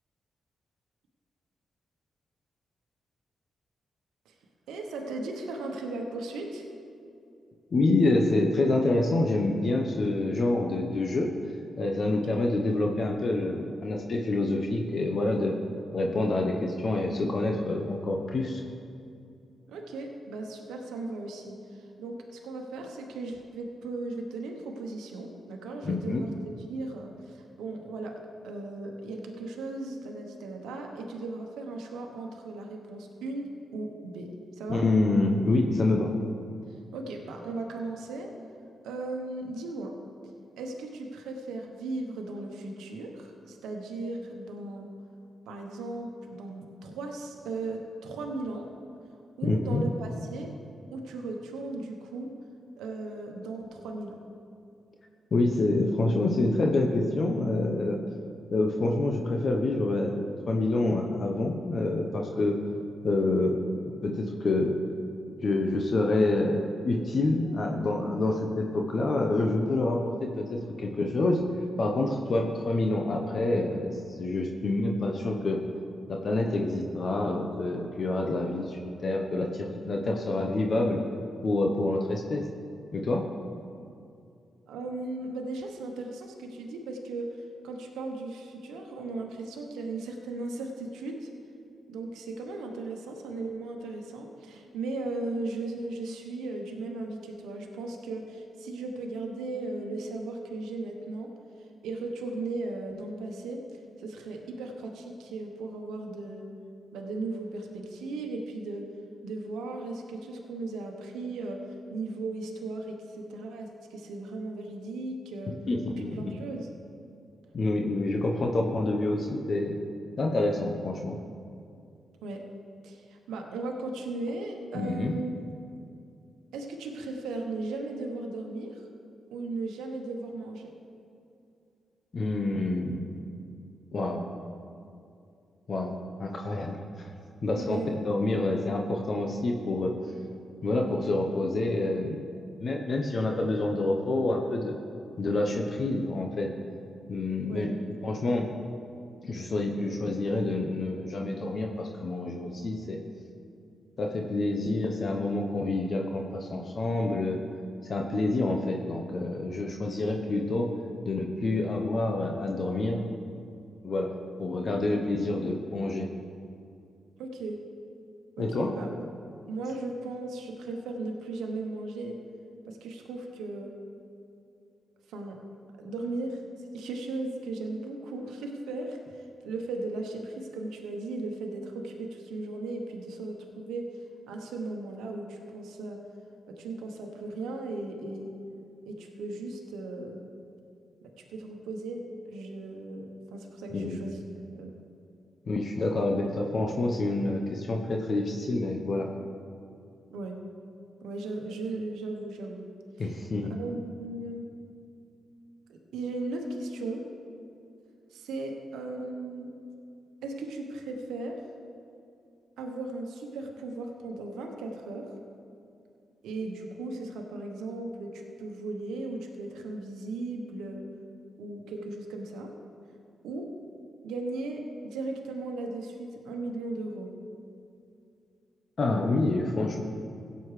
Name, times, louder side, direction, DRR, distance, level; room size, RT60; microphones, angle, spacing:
voice 1, 4.7-6.6 12.1-12.2 19.7-28.1 28.4-34.3 34.6-34.8 36.9-38.3 38.8-39.9 40.6-44.9 45.5-48.7 49.4-50.5 50.9-52.3 52.7-54.2 84.7-87.3 87.6-91.3 91.9-101.3 101.8-103.6 104.0-106.5 106.9-108.9 109.2-111.6 111.9-115.5 116.2-116.7 122.2-122.4 122.8-125.3 126.5-128.9 129.3-130.7 137.5-137.9 147.4-147.6 167.2-167.6 168.4-168.9 169.5-172.2 172.7-173.7 175.1-175.4 175.8-176.4 176.7-183.9 184.3-186.0 186.5-188.3 188.9-190.2 191.0-194.2 194.5-194.8 195.8-196.0 200.1-200.3 201.0-202.6 203.0-203.1 203.6-204.4 205.9-207.0 208.1-209.5 210.2-211.4 212.6-215.1 216.2-220.8 221.4-222.5 223.2-223.5 224.0-227.1, right 2 dB, 80° right, 2 dB, 0.9 m, -37 dB
voice 2, 7.7-11.3 11.8-15.6 15.9-18.6 25.8-26.2 34.7-36.1 49.4-49.8 55.3-58.0 58.5-62.6 63.0-64.7 65.4-71.4 71.8-75.6 76.1-81.0 81.4-82.4 82.9-83.2 115.7-116.3 117.5-119.8 120.2-121.2 124.7-125.1 132.1-133.2 133.9-134.3 135.7-136.8 137.4-139.9 140.6-142.3 142.6-144.7 145.2-146.5 147.1-148.4 149.2-153.0 154.0-157.4 157.8-160.7 161.0-163.4 163.8-164.1 164.4-166.1 168.4-168.7 193.7-194.0 195.5-199.1 203.0-203.5 228.8-229.8, left 2 dB, 55° left, 2 dB, 0.9 m, -27 dB
16.5 x 7.9 x 3.3 m, 2.5 s
hypercardioid pair, 40°, 0 cm